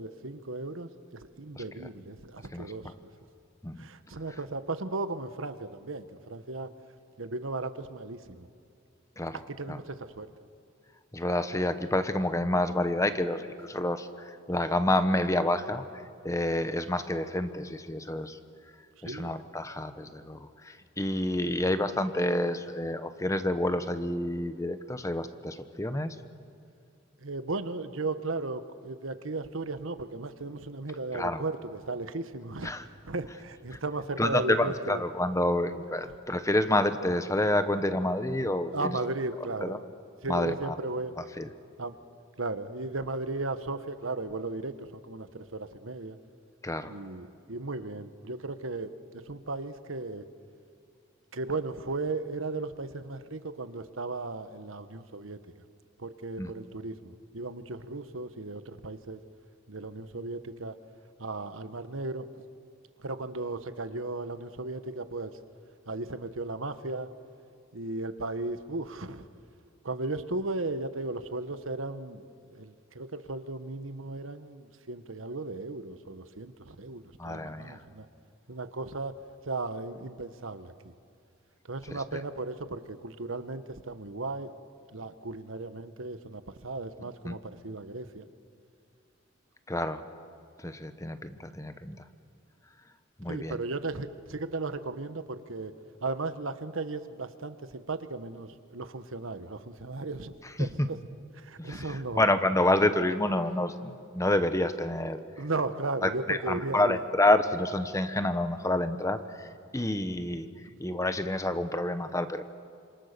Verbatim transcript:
de cinco euros es inbebible, es asqueroso. Es una cosa, pasa un poco como en Francia también, que en Francia el vino barato es malísimo. Claro, aquí tenemos claro. esa suerte. Es verdad, sí, aquí parece como que hay más variedad y que los, incluso los, la gama media-baja eh, es más que decente, sí, sí, eso es, sí. es una ventaja, desde luego. Y, y hay bastantes eh, opciones de vuelos allí directos, hay bastantes opciones. Eh, bueno, yo, claro, de aquí de Asturias no, porque además tenemos una mira de claro. aeropuerto que está lejísimo. Está más cerca. ¿Tú dónde vas? Claro, cuando prefieres Madrid, ¿te sale a cuenta ir a Madrid o...? A Madrid, claro. Sí, Madrid, siempre voy. Fácil. Ah, claro, y de Madrid a Sofía, claro, hay vuelo directo, son como unas tres horas y media. Claro. Y, y muy bien. Yo creo que es un país que, que, bueno, fue, era de los países más ricos cuando estaba en la Unión Soviética. Porque mm. por el turismo. Iban muchos rusos y de otros países de la Unión Soviética a, al Mar Negro, pero cuando se cayó la Unión Soviética, pues allí se metió la mafia y el país, uff, cuando yo estuve, ya te digo, los sueldos eran, el, creo que el sueldo mínimo eran ciento y algo de euros o doscientos euros. Madre mía. Es una, una cosa, o sea, impensable aquí. Entonces es una pena por eso, porque culturalmente está muy guay. La, culinariamente es una pasada, es más como mm. parecido a Grecia. Claro, sí, sí, tiene pinta, tiene pinta. Muy sí, bien. Pero yo te, sí que te lo recomiendo porque además la gente allí es bastante simpática, menos los funcionarios. Los funcionarios, esos, esos no. Bueno, cuando vas de turismo no, no, no deberías tener... No, claro. A, a lo mejor al entrar, si no son Schengen, a lo mejor al entrar. Y, y bueno, si tienes algún problema tal, pero...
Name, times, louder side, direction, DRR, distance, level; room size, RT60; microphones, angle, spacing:
voice 1, 0.0-2.9 3.8-6.7 7.2-8.5 9.3-10.3 19.0-19.4 27.2-32.7 33.0-35.0 38.7-39.8 40.2-41.1 41.8-42.0 42.4-46.2 46.9-50.3 51.3-55.5 56.0-59.2 59.7-60.8 61.2-62.3 63.0-65.4 65.9-67.1 67.7-69.3 69.8-72.2 72.5-78.1 78.5-79.1 79.4-80.9 81.6-84.5 84.9-88.2 93.3-95.7 96.0-100.3 100.6-101.0 101.3-102.2 105.3-107.0, right 3 dB, 80° right, 11 dB, 1.3 m, -36 dB
voice 2, 11.1-15.8 16.2-18.4 19.0-26.2 31.1-31.4 32.6-32.8 34.2-39.0 39.6-39.8 40.3-40.7 41.4-41.5 46.6-47.0 56.4-56.5 77.2-77.8 81.9-82.0 87.2-87.3 89.7-90.0 90.6-92.0 93.2-93.6 100.6-100.9 101.6-101.9 102.2-105.2 106.0-110.5 110.8-112.4, left 1 dB, 15° left, 10 dB, 1.1 m, -28 dB
28.5 x 26.5 x 6.8 m, 2.4 s
head